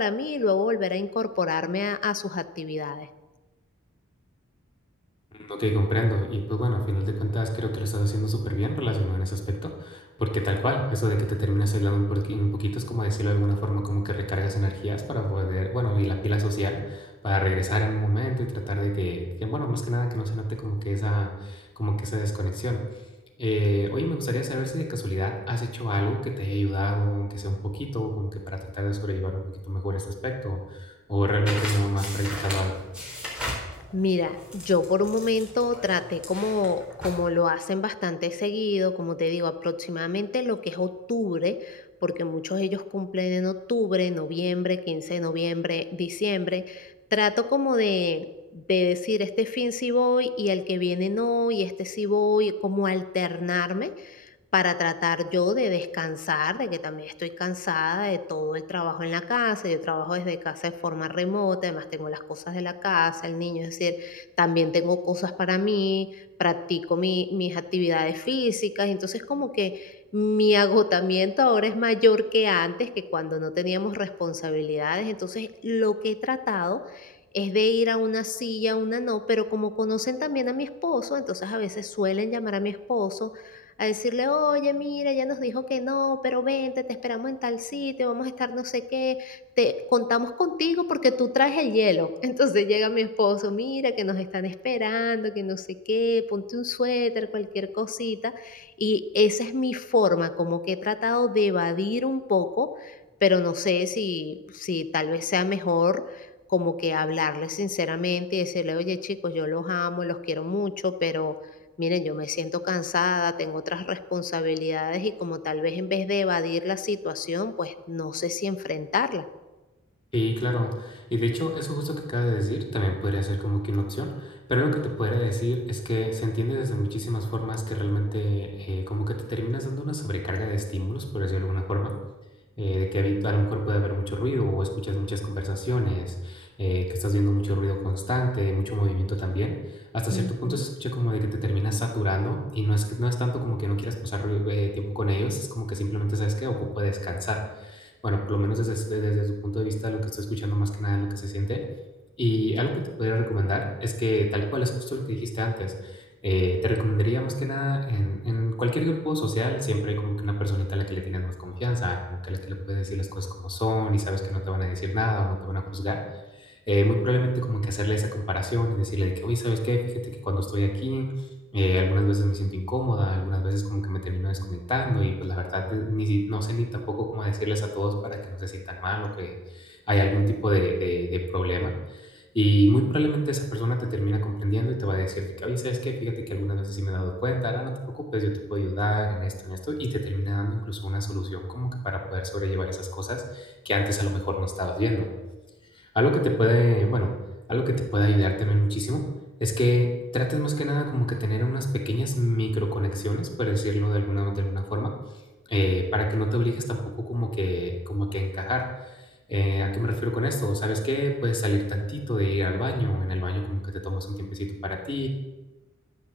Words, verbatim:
para mí y luego volver a incorporarme a a sus actividades. Mm, okey, comprendo. Y, pues, bueno, a final de cuentas, creo que lo estás haciendo superbién relacionado en ese aspecto, porque tal cual, eso de que te terminas aislando un porqui un poquito es como decirlo de alguna forma, como que recargas energías para poder, bueno, y la pila social para regresar en un momento y tratar de que que, bueno, más que nada que no se note como que esa como que esa desconexión. Eh, oye, me gustaría saber si de casualidad has hecho algo que te haya ayudado, aunque sea un poquito, como que para tratar de sobrellevar un poquito mejor ese aspecto, o realmente nada más practicado algo. Mira, yo por un momento traté como, como lo hacen bastante seguido, como te digo, aproximadamente lo que es octubre, porque muchos de ellos cumplen en octubre, noviembre, quince de noviembre, diciembre. Trato como de, de decir, este fin sí voy y el que viene no, y este sí voy, como alternarme para tratar yo de descansar, de que también estoy cansada de todo el trabajo en la casa. Yo trabajo desde casa de forma remota, además tengo las cosas de la casa, el niño, es decir, también tengo cosas para mí, practico mi- mis actividades físicas, entonces como que mi agotamiento ahora es mayor que antes, que cuando no teníamos responsabilidades. Entonces lo que he tratado es de ir a una silla, a una no, pero como conocen también a mi esposo, entonces a veces suelen llamar a mi esposo a decirle, oye, mira, ya nos dijo que no, pero vente, te esperamos en tal sitio, vamos a estar no sé qué, te contamos contigo porque tú traes el hielo. Entonces llega mi esposo, mira, que nos están esperando, que no sé qué, ponte un suéter, cualquier cosita. Y esa es mi forma, como que he tratado de evadir un poco, pero no sé si, si tal vez sea mejor como que hablarle sinceramente y decirle, oye chicos, yo los amo, los quiero mucho, pero miren, yo me siento cansada, tengo otras responsabilidades y como tal vez en vez de evadir la situación, pues no sé si enfrentarla. Sí, claro. Y de hecho, eso justo que acabas de decir también podría ser como que una opción. Pero lo que te podría decir es que se entiende desde muchísimas formas que realmente eh, como que te terminas dando una sobrecarga de estímulos, por decirlo de alguna forma. Eh, de que habi- a lo mejor puede haber mucho ruido o escuchas muchas conversaciones, eh, que estás viendo mucho ruido constante, mucho movimiento también. Hasta cierto punto se Ujú. escucha como de que te terminas saturando y no es, no es tanto como que no quieras pasar eh, tiempo con ellos, es como que simplemente sabes que ocupa descansar. Bueno, por lo menos desde, desde su punto de vista, lo que estoy escuchando más que nada es lo que se siente. Y algo que te podría recomendar es que, tal cual es justo lo que dijiste antes, eh, te recomendaría más que nada en, en cualquier grupo social, siempre hay como que una personita a la que le tienes más confianza, como que a la que le puedes decir las cosas como son y sabes que no te van a decir nada o no te van a juzgar. Eh, muy probablemente como que hacerle esa comparación y decirle de que, oye, ¿sabes qué? Fíjate que cuando estoy aquí, eh, algunas veces me siento incómoda, algunas veces como que me termino desconectando y pues la verdad eh, ni, si- no sé ni tampoco cómo decirles a todos para que no se sientan mal o que hay algún tipo de, de- de problema. Y muy probablemente esa persona te termina comprendiendo y te va a decir que, oye, ¿sabes qué? Fíjate que algunas veces sí me he dado cuenta, ahora no te preocupes, yo te puedo ayudar en esto, en esto, y te termina dando incluso una solución como que para poder sobrellevar esas cosas que antes a lo mejor no estabas viendo. Algo que te puede, bueno, algo que te puede ayudar también muchísimo es que trates más que nada como que tener unas pequeñas microconexiones, por decirlo de alguna, de alguna forma, eh, para que no te obligues tampoco como que, como que a encajar. Eh, ¿a qué me refiero con esto? ¿Sabes qué? Puedes salir tantito de ir al baño, en el baño como que te tomas un tiempecito para ti,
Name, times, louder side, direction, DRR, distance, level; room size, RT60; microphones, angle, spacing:
voice 1, 0.0-3.1 33.9-48.2 48.5-54.2 54.5-66.1 66.4-86.7 87.0-102.9 103.2-111.3 111.8-119.2 140.1-140.7, left 4 dB, 40° left, 13 dB, 0.7 m, -26 dB
voice 2, 5.3-22.8 23.4-32.8 120.1-132.0 132.6-151.6 152.2-166.0 166.3-195.1 195.7-197.1 197.5-199.1 199.4-204.9 205.5-209.0 209.3-215.1, equal, 25° left, 1 dB, 2.6 m, -26 dB
sound 1, 31.5-37.2, left 1 dB, 5° right, 3.9 m, -36 dB
13.0 x 11.5 x 7.5 m, 1.1 s
head